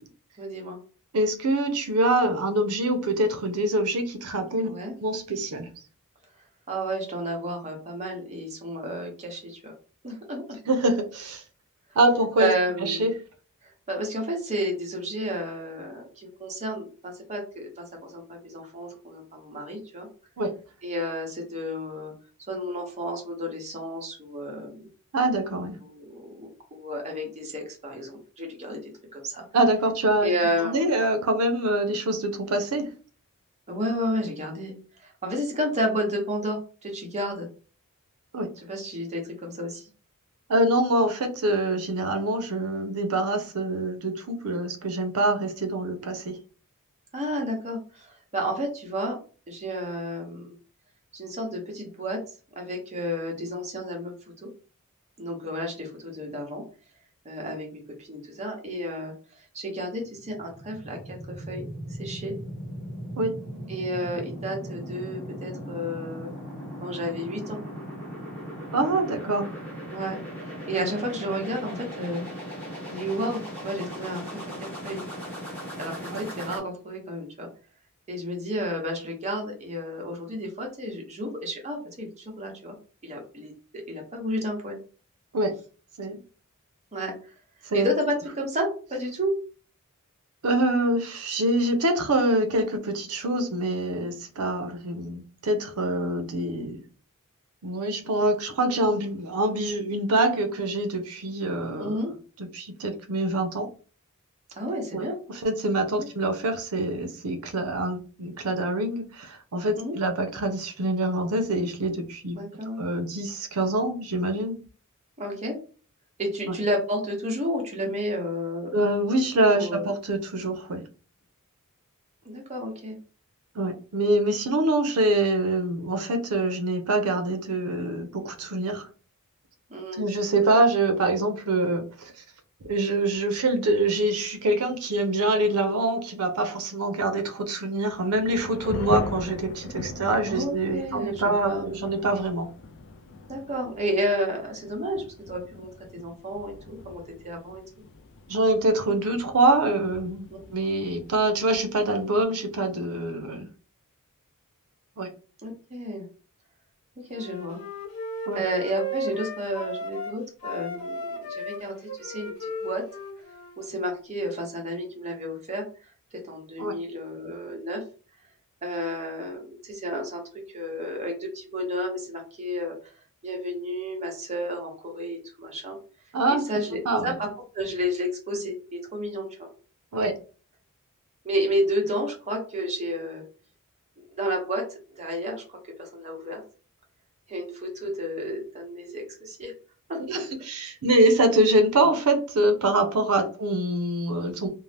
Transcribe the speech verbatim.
Vas-y, dis-moi. Est-ce que tu as un objet ou peut-être des objets qui te rappellent un Ouais. moment spécial? Ah ouais, je dois en avoir, heu, pas mal et ils sont, heu, cachés, tu vois? Ah, pourquoi ils sont Hem, cachés? bah, parce qu'en fait, c'est des objets, heu, qui me concernent. Enfin, c'est pas que enfin, ça concerne pas mes enfants, ça concerne pas mon mari, tu vois? Ouais. Et heu, c'est de, heu, soit de mon enfance, mon adolescence ou hem, Ah d'accord, ouais. ou ou avec des ex, par exemple. J'ai dû garder des trucs comme ça Ah d'accord, tu as et tu as heu gardé, heu, quand même, heu, des choses de ton passé? ouais, ouais, ouais, j'ai gardé. En fait, c'est comme ta boîte de Pandore, tu sais, tu gardes. Oui. Je sais pas si tu as des trucs comme ça aussi? Heu, non, moi, en fait, heu, généralement, je me débarrasse, heu, de tout, heu, parce que j'aime pas rester dans le passé. Ah d'accord. Bah, en fait, tu vois, j'ai, hem, j'ai une sorte de petite boîte avec, heu, des anciens albums photos. Donc, heu, voilà, j'ai des photos de d'avant, heu, avec mes copines et tout ça et heu, j'ai gardé, tu sais, un trèfle à quatre feuilles séchées Oui. et heu, il date de peut-être, heu, quand j'avais huit ans. Ah d'accord. Ouais et à chaque fois que je le regarde, en fait, heu, je dis: «Waouh!» tu vois? J'ai trouvé un trèfle à quatre feuilles. Alors que pareil, c'est rare d'en trouver quand même, tu vois? Et je me dis, heu, bah, je le garde et heu, aujourd'hui, des fois, tu sais, j j'ouvre et je fais: «Ah, bah, tu sais, il est toujours là», tu vois? Il a il est il a pas bougé d'un poil. Ouais, c'est Ouais et c'est toi, tu as pas de trucs comme ça? Pas du tout? Heu, j'ai j'ai peut-être, heu, quelques petites choses, mais c'est pas, hem, peut-être, heu, des oui, je pen je crois que j'ai un bu un bijou une bague que j'ai depuis, heu, Mmh. depuis peut-être mes vingt ans. Ah ouais, c'est Ouais. bien. En fait, c'est ma tante qui me l'a offert, c'est c'est Cla un Claddagh ring. En fait, Mmh. c'est la bague traditionnelle irlandaise et je l'ai depuis peut-être, D'accord. heu, dix quinze ans, j'imagine. OK et tu Ouais. tu la portes toujours ou tu la mets, heu, Heu, oui, je la je pour, la heu porte toujours, ouais. d'accord, OK. Ouais, mais mais sinon non, j'ai, en fait, heu, je n'ai pas gardé de beaucoup de souvenirs. Mmh. Je sais pas, je par exemple, heu, je je fais le deu j'ai je suis quelqu'un qui aime bien aller de l'avant, qui va pas forcément garder trop de souvenirs. Même les photos de moi quand j'étais petite et cetera, je les OK, ai j'en ai je pas vois. j'en ai pas vraiment. D'accord et heu, c'est dommage parce que tu aurais pu montrer à tes enfants et tout, comment tu étais avant et tout. J'en ai peut-être deux trois, heu, Mmh. mais pas tu vois, j'ai pas d'album, j'ai pas de ouais, OK, OK, je vois. ouais, Heu et après j'ai d'autres, heu, j'en ai d'autres, hem, j'avais gardé, tu sais, une petite boîte où c'est marqué, enfin, c'est un ami qui me l'avait offert, peut-être en ouais, deux mille neuf. Heu, tu sais, c'est un c'est un truc, heu, avec deux petits bonhommes et c'est marqué, heu: «Bienvenue ma sœur en Corée» et tout machin et ah, ça c'est je l'ai sympa, ça ouais, par contre, je l'ai je l'ai exposé. Il est trop mignon, tu vois? ouais, Mais mais dedans, je crois que j'ai, heu, dans la boîte, derrière, je crois que personne l'a ouverte, il y a une photo de d'un de mes ex aussi. mais ça te gêne pas en fait, heu, par rapport à ton, heu, ton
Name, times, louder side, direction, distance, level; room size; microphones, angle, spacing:
voice 1, 0.4-0.8 4.6-4.9 6.7-9.7 10.0-10.6 12.4-13.1 13.6-20.1 20.8-22.1 22.5-24.9 25.8-28.8 29.1-29.4 30.2-30.9 33.7-34.7 35.0-37.5 38.6-39.9 47.1-49.2 49.5-50.6 51.1-52.2 52.6-54.5 55.2-56.6 57.2-59.1 59.5-61.6 61.9-62.3 63.7-66.3 66.8-67.6 69.9-72.2 72.9-75.0 75.8-77.5 78.1-82.8 83.0-84.8 86.9-87.3 87.7-89.3 101.8-102.1 104.6-105.2 105.9-106.1 109.8-110.0 112.3-112.8 115.2-115.6 116.2-118.8 119.5-119.9 122.2-123.0 129.7-130.0 140.3-141.8 143.3-147.6 150.3-150.4 155.4-156.1 157.1-157.6 158.3-162.8 163.6-165.6 166.2-167.8 168.6-170.2 170.5-172.7 173.2-175.8 176.3-177.3 177.5-179.5 181.2-183.2 184.1-184.6 184.9-186.4 187.3-189.5 189.9-190.2, equal, 30° right, 0.8 m, -31 dB
voice 2, 1.1-4.7 5.0-5.7 10.7-11.4 12.0-12.5 12.8-13.1 20.4-20.5 25.1-25.8 29.5-30.3 30.6-32.9 38.3-38.5 40.5-46.4 63.2-63.3 68.7-69.6 76.1-76.2 85.3-85.5 86.0-86.2 87.7-87.9 90.4-96.8 97.6-102.0 102.5-103.7 104.9-105.1 105.4-112.4 112.8-114.6 116.5-116.6 118.7-120.8 123.6-128.9 130.0-131.8 132.7-142.5 148.3-153.5 155.0-155.1 158.3-158.4 166.6-166.7 176.1-176.4 176.9-177.2 179.9-180.1 190.1-190.2 190.5-194.5, right 1 dB, 75° right, 0.6 m, -25 dB
sound 1, 60.0-76.6, equal, 10° left, 1.0 m, -38 dB
Thunder / Rain, 137.8-152.2, left 3 dB, 55° left, 0.4 m, -40 dB
Wind instrument woodwind instrument, 157.1-160.1 160.4-163.7, left 1 dB, 85° left, 1.3 m, -35 dB
2.7 x 2.0 x 3.2 m
head